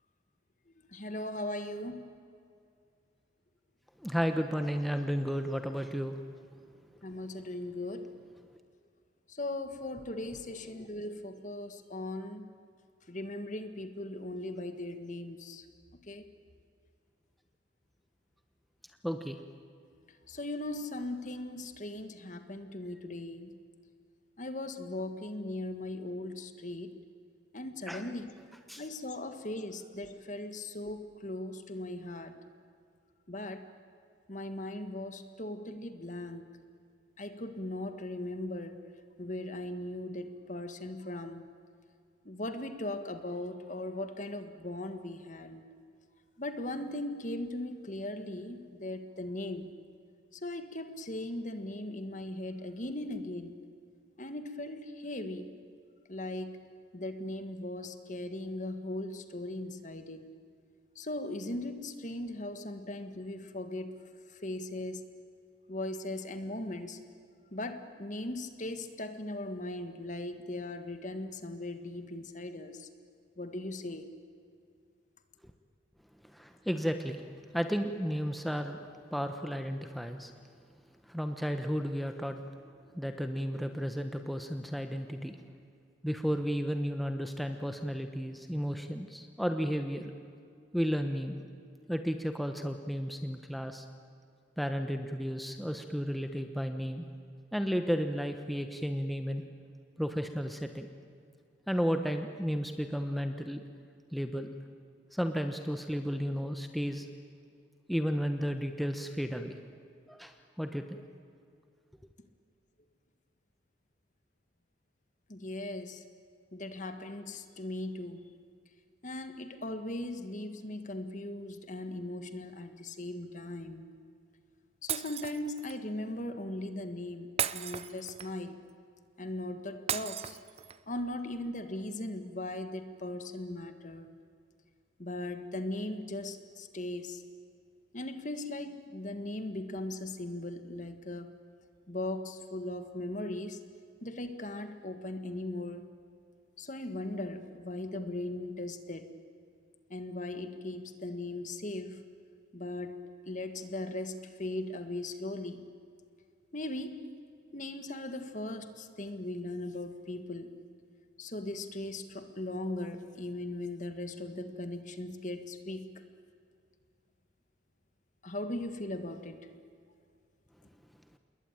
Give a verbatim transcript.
Hello, how are you? Hi, good morning. I'm doing good. What about you? I'm also doing good. So, for today's session, we will focus on remembering people only by their names. Okay. Okay. So, you know, something strange happened to me today. I was walking near my old street and suddenly I saw a face that felt so close to my heart. But my mind was totally blank. I could not remember where I knew that person from, what we talk about, or what kind of bond we had. But one thing came to me clearly, that the name. So I kept saying the name in my head again and again, and it felt heavy, like that name was carrying a whole story inside it. So, isn't it strange how sometimes we forget faces, voices, and moments, but names stay stuck in our mind like they are written somewhere deep inside us? What do you say? Exactly. I think names are powerful identifiers. From childhood, we are taught that a name represents a person's identity before we even you know, understand personalities, emotions, or behavior. We learn name. A teacher calls out names in class. Parent introduce us to relative by name, and later in life we exchange name in professional setting. And over time, names become mental label. Sometimes those label you know stays even when the details fade away. What do you think? Yes, that happens to me too. And it always leaves me confused and emotional at the same time. So sometimes I remember only the name, not the smile, and not the talks, or not even the reason why that person mattered. But the name just stays. And it feels like the name becomes a symbol, like a box full of memories that I can't open anymore. So I wonder why the brain does that and why it keeps the name safe but lets the rest fade away slowly. Maybe names are the first thing we learn about people, so they stay str- longer even when the rest of the connections gets weak. How do you feel about it?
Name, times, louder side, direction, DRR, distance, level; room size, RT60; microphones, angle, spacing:
voice 1, 0.9-2.1 7.0-8.1 9.3-12.5 13.1-15.6 15.9-16.3 20.3-23.5 24.4-26.9 27.5-28.3 28.8-32.3 33.3-33.7 34.3-36.5 37.2-38.8 39.2-41.5 42.2-45.6 46.4-49.7 50.3-53.5 54.2-55.5 56.1-56.6 56.9-60.2 60.9-64.0 64.3-65.0 65.7-67.0 67.5-72.9 73.4-74.1 115.3-116.0 116.5-118.2 119.0-123.9 124.8-128.6 129.2-130.4 130.9-134.1 135.0-137.2 137.9-141.3 141.9-143.6 144.0-145.9 146.6-149.1 149.9-152.0 152.5-153.0 153.3-155.6 156.5-157.1 157.5-160.5 161.2-166.0 168.2-169.5, left 1 dB, 40° left, 9 dB, 1.7 m, -38 dB
voice 2, 4.0-6.2 19.0-19.4 27.9-28.0 28.7-28.8 76.3-77.2 77.5-80.3 81.1-82.4 82.9-85.4 86.0-90.1 90.7-91.4 91.9-93.8 94.6-97.0 97.5-99.4 100.0-100.9 101.7-103.6 104.1-104.5 105.1-107.1 107.9-109.5 110.1-111.0, equal, ahead, 6 dB, 1.1 m, -33 dB
Shatter, 124.9-125.8 127.4-128.5 129.9-130.9, right 9 dB, 30° right, 0.7 m, -35 dB
28.0 x 21.5 x 9.1 m, 2.3 s
head